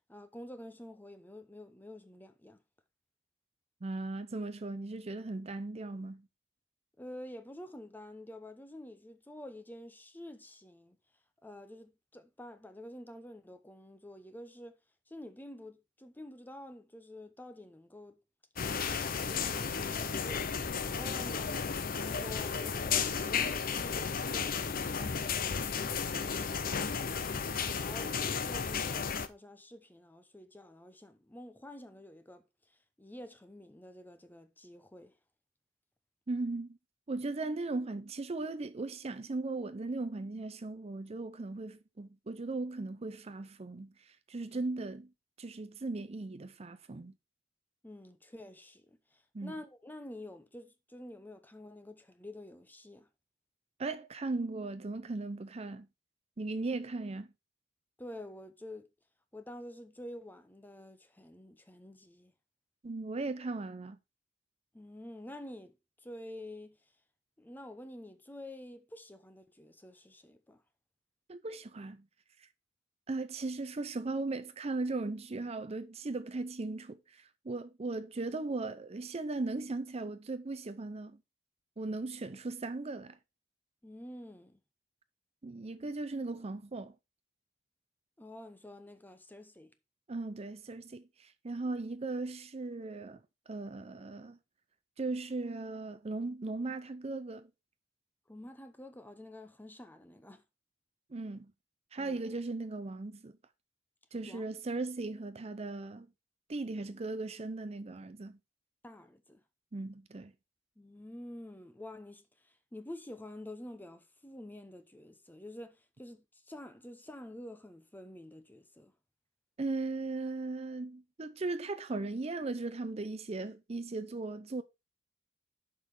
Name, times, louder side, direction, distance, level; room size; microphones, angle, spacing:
voice 1, 0.1-2.6 7.0-11.0 11.4-14.7 15.1-18.2 18.7-20.5 20.8-24.9 27.8-35.1 47.8-53.1 58.0-58.9 59.3-62.3 64.7-66.8 67.4-70.6 83.8-84.6 88.2-89.7 98.3-100.4 102.0-102.2 104.3-104.4 108.8-109.4 110.8-118.9, left 1 dB, 10° left, 0.8 m, -49 dB
voice 2, 3.8-6.3 36.3-36.8 37.1-45.1 45.4-47.1 49.3-49.5 53.8-55.9 56.4-57.3 62.8-64.0 71.3-72.1 72.4-72.5 73.1-81.2 81.8-83.2 85.4-87.0 90.1-94.4 95.0-97.5 101.1-101.5 101.9-103.3 104.1-106.1 106.5-108.4 109.7-110.3 119.6-124.6, right 3 dB, 35° right, 0.5 m, -38 dB
sound 1, 18.6-29.3, left 6 dB, 50° left, 0.7 m, -33 dB
6.4 x 5.5 x 4.7 m
head